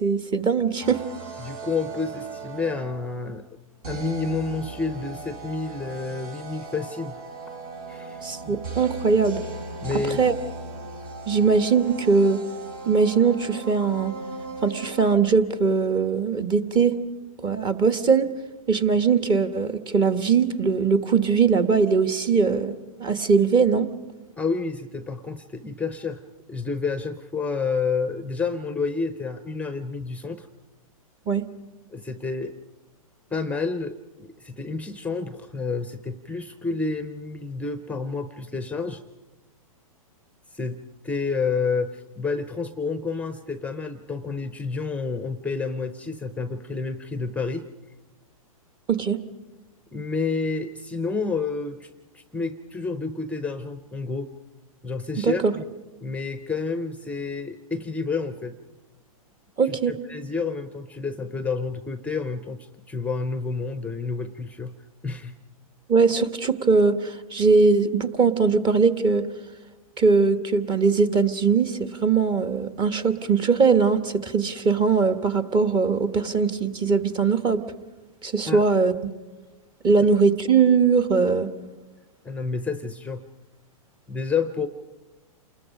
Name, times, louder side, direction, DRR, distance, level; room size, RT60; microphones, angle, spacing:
voice 1, 0.0-1.0 8.2-9.4 10.2-10.3 11.3-12.4 12.8-14.1 14.6-16.9 17.4-18.3 18.7-22.7 23.0-23.9 31.3-31.4 48.9-49.2 55.2-55.5 59.6-59.9 65.9-69.2 70.0-77.6 78.2-78.9 79.8-81.5, right 5 dB, 25° right, 11 dB, 1.3 m, -21 dB
sound 1, 0.8-3.1 3.8-15.2, right 3 dB, 70° right, 6.7 m, -37 dB
voice 2, 1.4-3.4 3.9-7.2 7.9-8.6 9.8-10.2 24.4-26.2 26.5-30.5 31.9-32.5 33.3-39.0 40.5-47.6 49.9-51.9 52.1-54.3 54.8-55.6 56.0-58.6 59.6-64.7 65.0-65.3 78.5-78.6 82.2-83.2 84.1-84.7, left 4 dB, 5° left, 11 dB, 0.7 m, -29 dB
28.5 x 20.5 x 5.1 m, 1.1 s
hypercardioid pair, 125°, 19 cm